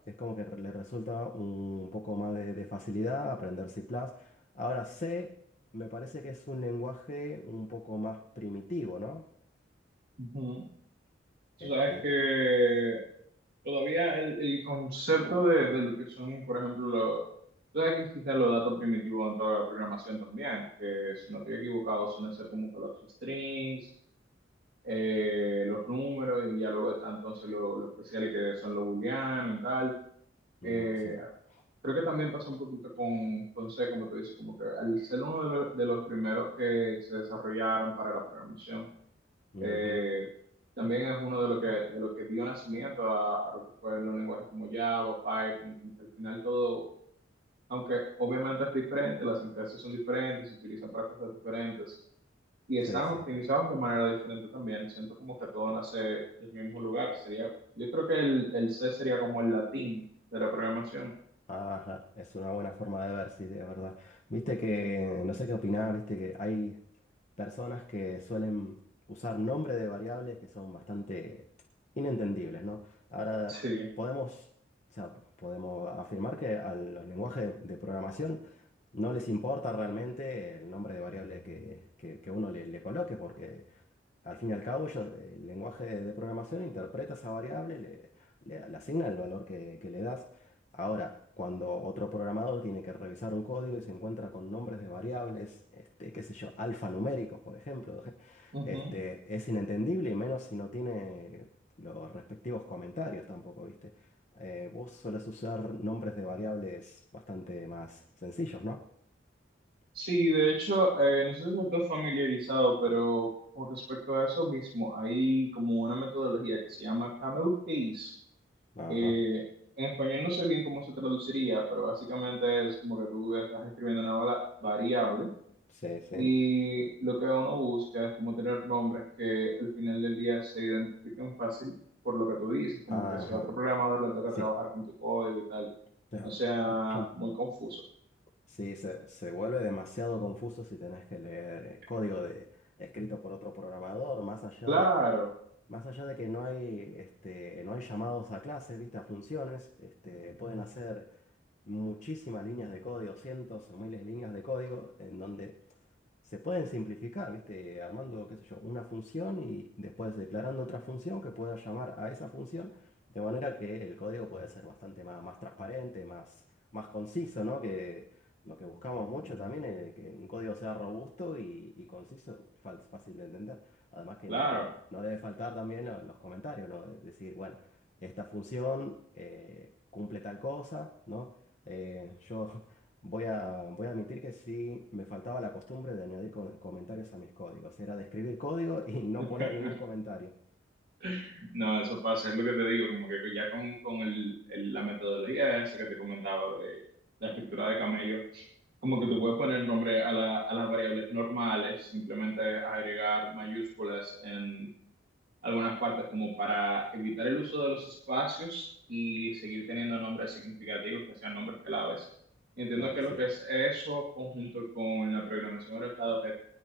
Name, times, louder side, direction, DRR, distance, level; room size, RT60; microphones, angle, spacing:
voice 1, 0.1-5.3 5.7-9.2 11.6-12.0 30.6-31.2 31.5-31.6 39.5-40.0 52.9-53.2 61.5-66.8 67.4-68.8 69.1-71.4 72.0-73.6 74.0-74.5 74.9-75.1 75.4-78.6 78.9-83.8 84.2-101.5 101.8-103.9 104.3-108.8 118.7-119.1 125.7-126.3 132.9-133.5 134.4-134.5 136.1-136.4 136.9-137.0 138.5-142.5 142.8-144.9 145.7-151.1 151.7-155.5 156.2-162.9 163.1-166.3 166.7-168.0 168.4-173.6 173.9-177.6 178.0-181.3 181.7-190.3 199.0-199.3 212.7-213.2, left 2 dB, 40° left, 1 dB, 1.0 m, -38 dB
voice 2, 10.2-10.7 11.6-13.0 13.6-17.2 17.7-22.9 23.2-23.9 24.8-29.9 30.6-31.3 31.8-38.9 39.6-40.3 40.8-45.9 46.2-46.8 47.7-52.0 52.7-60.0 60.3-61.1 73.5-73.9 98.5-98.9 109.9-118.1 118.9-119.4 119.8-125.3 126.1-130.9 131.2-131.7 132.0-135.7 136.2-137.8 144.7-145.3 174.3-174.7 189.4-189.7 191.0-196.8 197.2-198.4 198.8-204.7 205.4-212.1 212.6-216.3, right 1 dB, 55° right, -3 dB, 2.1 m, -32 dB
22.5 x 10.5 x 3.0 m, 0.67 s
head